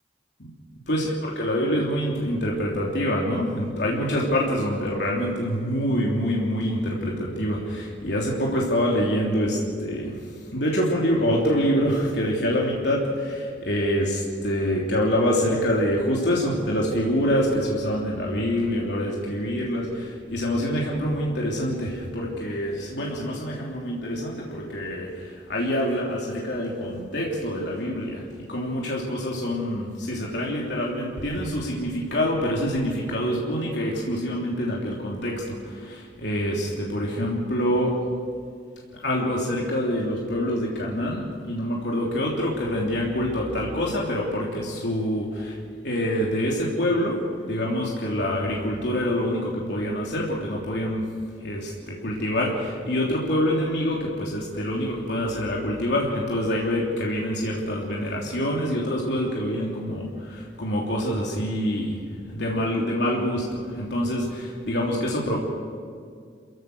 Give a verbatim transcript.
Pues sí, porque la Biblia es muy in interpretativa, ¿no? En hay muchas partes donde realmente es muy, muy, muy interpretativa. Y hace poco estaba leyendo, este, de hecho fue un libro otro libro que dejé a la mitad, este, que hablaba acerca de justo eso, de las figuras que se usaban en la Biblia a la hora de escribirlas. Y se me hacía un ejemplo muy interesante, porque, bueno, se me hace un ejemplo muy interesante porque ahí habla acerca del contexto de la Biblia y cómo muchas cosas son, si se traen literalmente, tienen su significado, pero ese significado es única y exclusivamente en aquel contexto. Este, por ejemplo, algo acerca de los pueblos de Canaán, y no me acuerdo qué otro, que rendían culto a tal cosa, pero porque su, eh, de ese pueblo, digamos que la agricultura era lo único que podían hacer, porque no podían este, cultivar, y otro pueblo enemigo que pues este, lo único que pueden hacer era cultivar, entonces de ahí ve que vienen ciertas veneraciones y otras cosas que veían como, como cosas así de mal, de mal gusto. Entonces, digamos que eso pro-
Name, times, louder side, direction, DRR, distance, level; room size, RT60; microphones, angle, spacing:
voice 1, 0.9-38.0 39.0-45.6 45.8-47.2 47.5-51.0 51.4-62.0 62.3-65.4, equal, 75° left, -3 dB, 3.2 m, -26 dB
28.0 x 15.5 x 6.7 m, 2.2 s
head